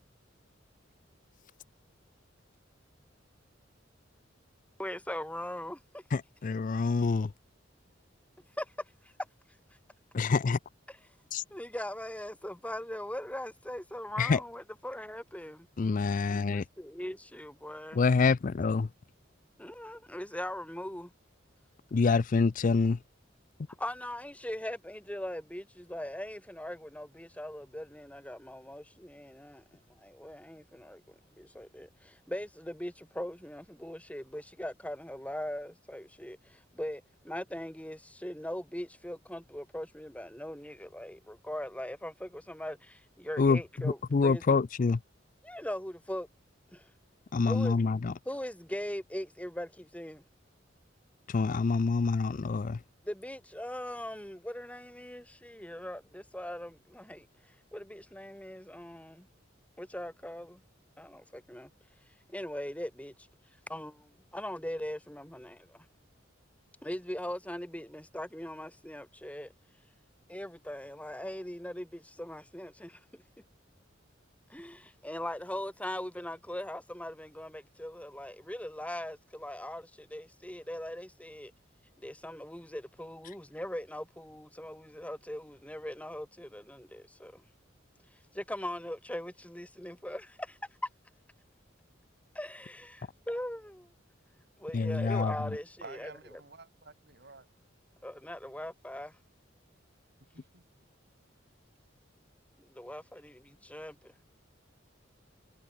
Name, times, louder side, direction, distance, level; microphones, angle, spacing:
voice 1, 4.8-6.0 8.6-8.7 9.0-9.1 10.9-11.0 11.5-15.7 16.5-18.0 19.6-21.1 23.8-44.6 45.4-46.3 46.7-46.9 47.5-47.8 48.2-50.2 53.0-57.3 57.7-59.3 59.8-60.6 61.0-61.7 62.3-63.3 63.7-65.9 66.8-69.5 70.3-73.2 74.5-81.5 82.0-87.4 88.3-90.6 92.3-93.9 94.6-96.1 98.0-99.2 102.6-104.1, left 1 dB, 5° left, 4.8 m, -40 dB
voice 2, 6.1-7.3 10.1-10.6 11.3-11.4 14.2-14.4 15.8-16.6 17.9-18.9 21.9-23.0 43.4-43.6 43.8-45.0 47.3-48.1 51.3-52.8 94.7-95.3, left 4 dB, 45° left, 0.4 m, -26 dB
voice 3, 95.8-97.5 100.3-100.6, right 3 dB, 60° right, 7.6 m, -50 dB
head